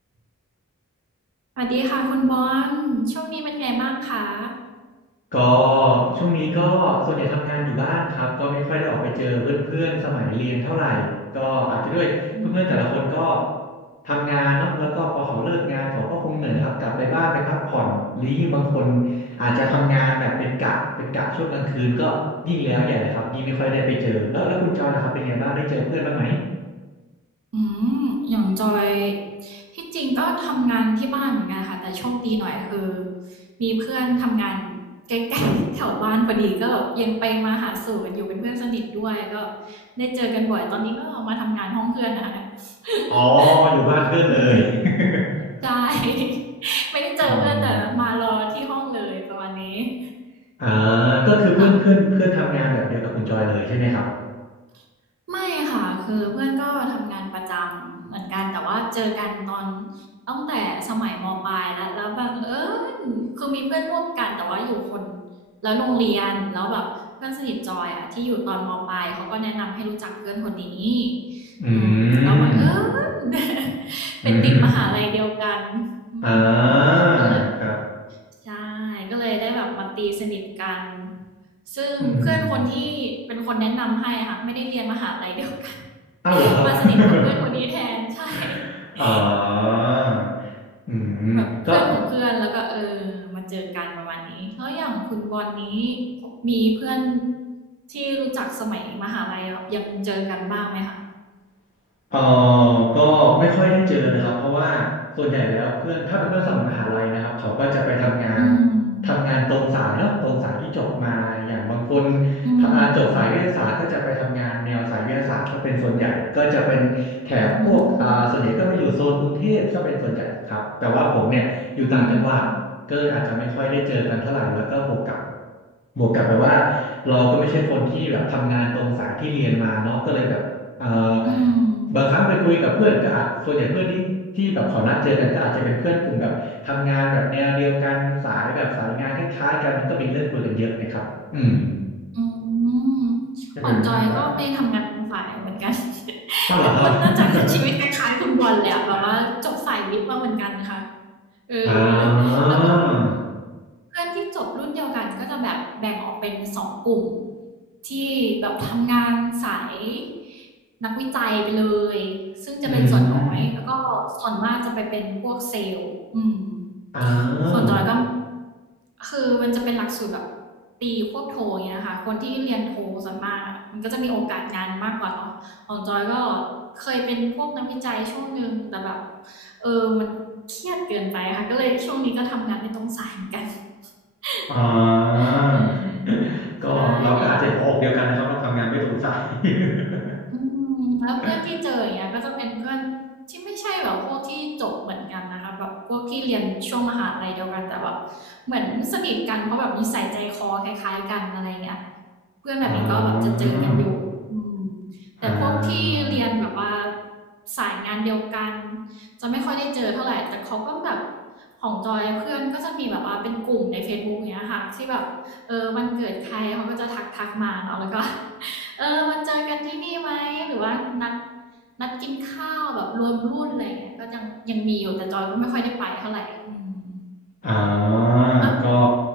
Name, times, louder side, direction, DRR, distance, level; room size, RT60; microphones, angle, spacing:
voice 1, 1.6-4.5 12.3-12.9 27.5-29.2 29.4-33.1 33.6-34.8 35.1-43.1 43.4-43.6 44.3-44.9 45.6-50.1 51.6-51.8 55.3-59.9 60.3-65.2 65.6-66.9 67.2-75.8 76.1-76.8 77.2-77.4 78.5-81.1 81.7-85.8 86.3-88.6 89.0-89.3 91.3-96.0 96.4-97.2 97.9-101.0 108.4-109.2 112.4-113.3 117.3-118.2 121.8-122.5 131.2-131.9 142.1-150.8 151.5-153.0 153.9-157.2 157.8-160.5 160.8-166.6 167.1-167.3 167.5-168.1 169.0-170.2 170.8-176.4 176.8-179.0 179.2-180.1 180.5-183.6 184.2-184.5 185.1-186.1 186.7-187.5 190.3-192.9 193.3-201.8 202.4-204.0 204.3-204.8 205.2-206.9 207.5-211.0 211.6-221.1 221.8-227.0 228.4-228.6, right 2 dB, 75° right, 3 dB, 0.5 m, -25 dB
voice 2, 5.3-13.5 14.0-26.4 43.1-45.2 47.2-47.8 50.6-54.1 71.6-72.9 74.2-74.7 76.2-77.8 82.0-82.7 86.2-87.3 88.3-90.5 90.9-91.9 102.1-104.9 105.2-108.5 109.0-122.4 122.9-125.2 126.0-130.4 130.8-131.3 131.9-141.1 141.3-141.8 143.6-144.4 146.5-147.6 148.9-149.0 151.6-153.2 162.7-163.4 166.9-167.8 184.5-190.2 191.2-191.4 202.6-203.8 205.2-206.2 227.4-228.9, equal, 35° left, -4 dB, 0.5 m, -20 dB
4.6 x 2.0 x 3.1 m, 1.3 s
head